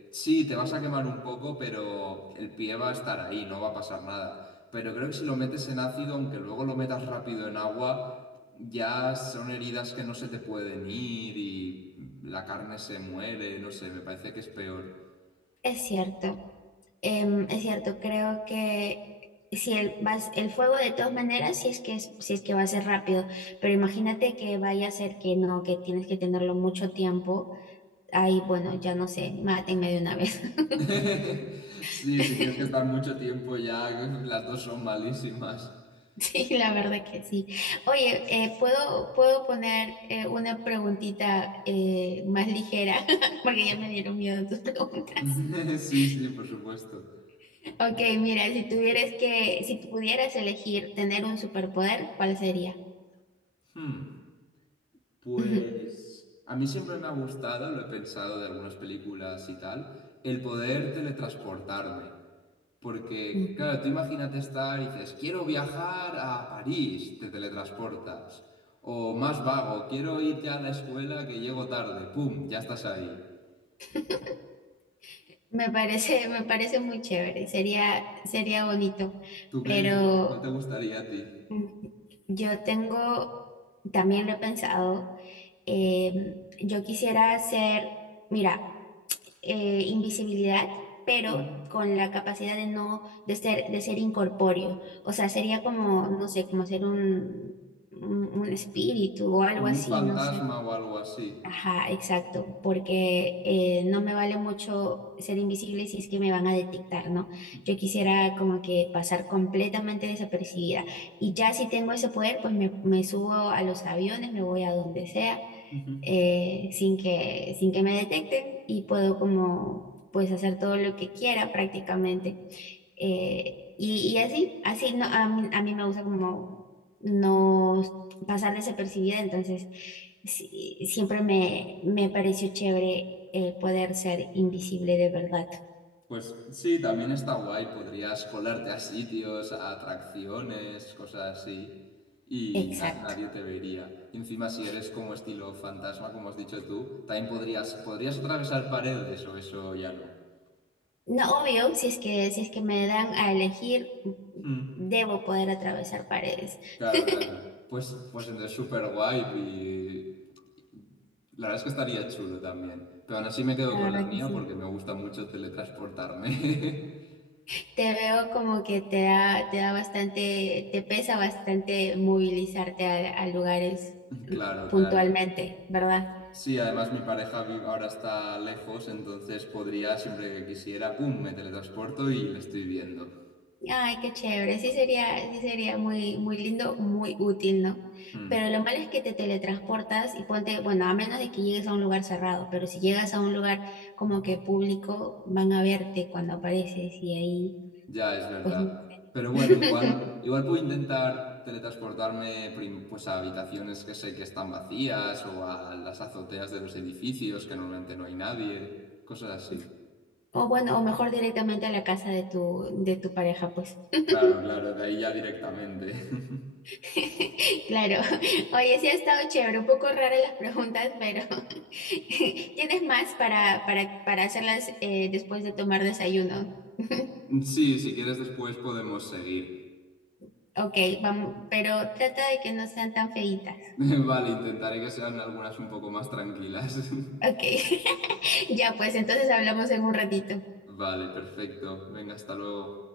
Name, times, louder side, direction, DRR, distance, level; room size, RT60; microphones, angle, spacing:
voice 1, 0.1-4.4 4.7-8.1 8.5-14.9 30.8-35.7 45.2-47.1 53.7-54.1 55.2-56.2 56.5-59.9 60.2-62.1 62.8-68.4 68.8-73.2 79.5-81.3 91.3-91.5 99.6-101.4 107.5-107.6 115.7-116.1 136.1-141.7 142.3-150.1 154.4-154.7 156.8-157.4 157.7-160.1 160.7-160.9 161.3-166.8 174.1-175.0 176.3-183.1 188.1-188.4 197.9-198.7 199.1-200.0 200.2-208.7 209.1-209.7 214.1-216.4 227.3-229.5 233.8-237.2 240.7-242.8, left 1 dB, 30° left, -1 dB, 3.2 m, -32 dB
voice 2, 15.6-16.4 17.0-19.0 19.5-27.4 28.1-30.8 31.8-32.5 36.2-45.2 45.9-46.1 47.6-52.8 55.4-55.6 63.3-63.7 73.8-74.3 75.0-75.2 75.5-80.3 81.5-81.7 82.3-83.3 83.9-87.9 88.3-88.6 89.4-90.7 91.1-91.4 91.7-93.0 93.3-97.5 97.9-100.4 101.4-115.7 116.0-119.8 120.1-123.5 123.8-126.5 127.0-127.9 128.2-133.0 133.3-135.5 142.5-142.9 151.1-154.4 154.8-157.2 163.7-164.4 167.5-173.8 174.3-174.4 174.7-176.1 183.6-197.5 198.4-198.7 199.3-199.9 209.5-209.6 210.3-214.3 216.7-226.5 226.8-227.1 230.2-230.3 230.5-233.7 237.2-240.5, left 2 dB, 45° left, 5 dB, 1.8 m, -27 dB
26.5 x 22.5 x 8.0 m, 1.3 s
head